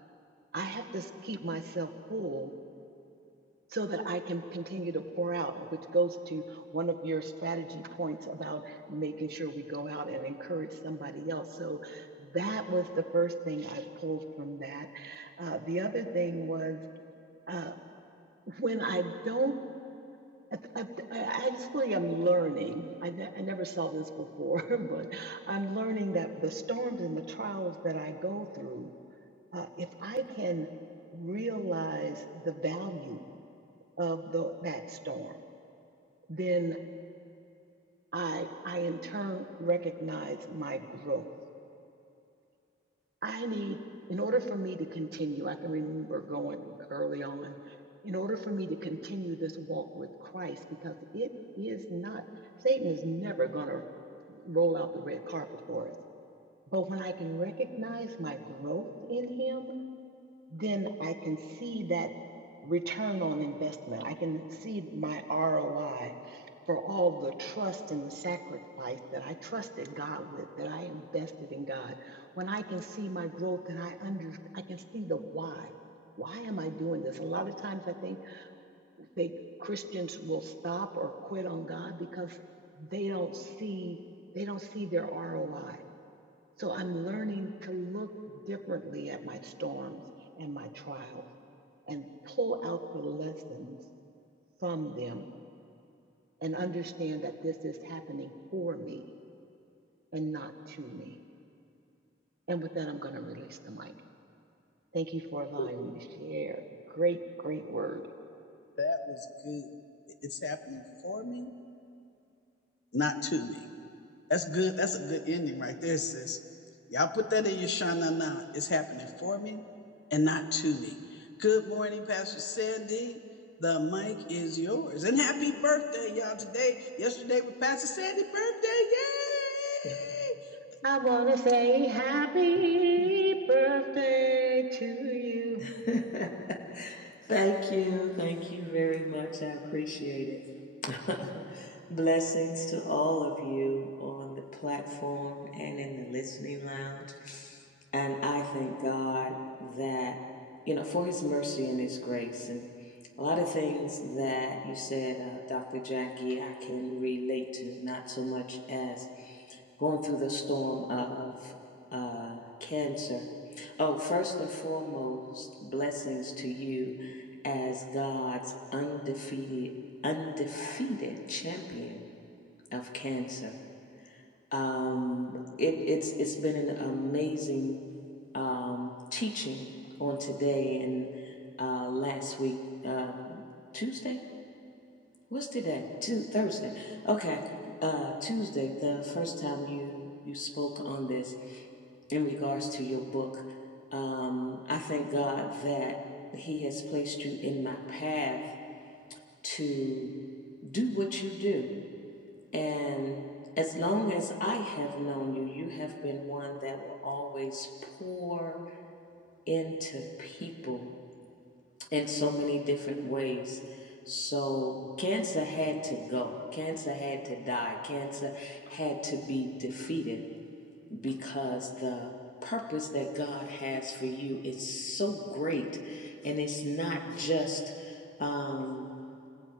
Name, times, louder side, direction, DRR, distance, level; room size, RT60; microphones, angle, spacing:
voice 1, 0.5-2.5 3.7-16.8 17.5-17.7 18.5-19.6 20.5-28.9 29.5-30.7 31.1-33.2 34.0-35.4 36.3-36.8 38.1-41.3 43.2-43.8 44.1-47.7 48.0-52.2 52.6-53.8 54.3-55.9 56.7-59.7 60.5-62.1 62.6-75.7 76.2-78.5 79.0-79.3 79.6-82.4 82.8-84.0 84.3-85.8 86.6-88.1 88.4-90.0 90.4-91.3 91.9-93.8 94.6-95.2 96.4-99.0 100.1-101.2 102.5-103.9 104.9-108.0 130.8-135.6, right 2 dB, 55° right, 6 dB, 1.8 m, -33 dB
voice 2, 108.8-109.7 110.2-111.5 112.9-113.6 114.3-116.4 116.9-119.6 120.1-123.2 123.6-130.4 133.0-133.1, left 3 dB, 65° left, 9 dB, 1.5 m, -30 dB
voice 3, 135.6-140.4 140.8-147.6 147.9-150.2 150.7-152.6 153.2-161.5 161.9-163.2 163.6-169.7 170.0-172.0 172.7-173.5 174.5-177.8 178.3-179.7 180.0-182.5 182.8-183.4 183.7-184.2 185.3-187.4 187.8-191.7 192.1-193.3 193.9-195.9 196.3-198.4 199.4-200.1 200.6-201.7 202.5-203.3 203.6-208.6 209.5-210.9 211.9-220.2 220.9-222.1 222.4-228.9, equal, 45° left, 3 dB, 2.4 m, -33 dB
28.5 x 21.0 x 9.6 m, 2.6 s
head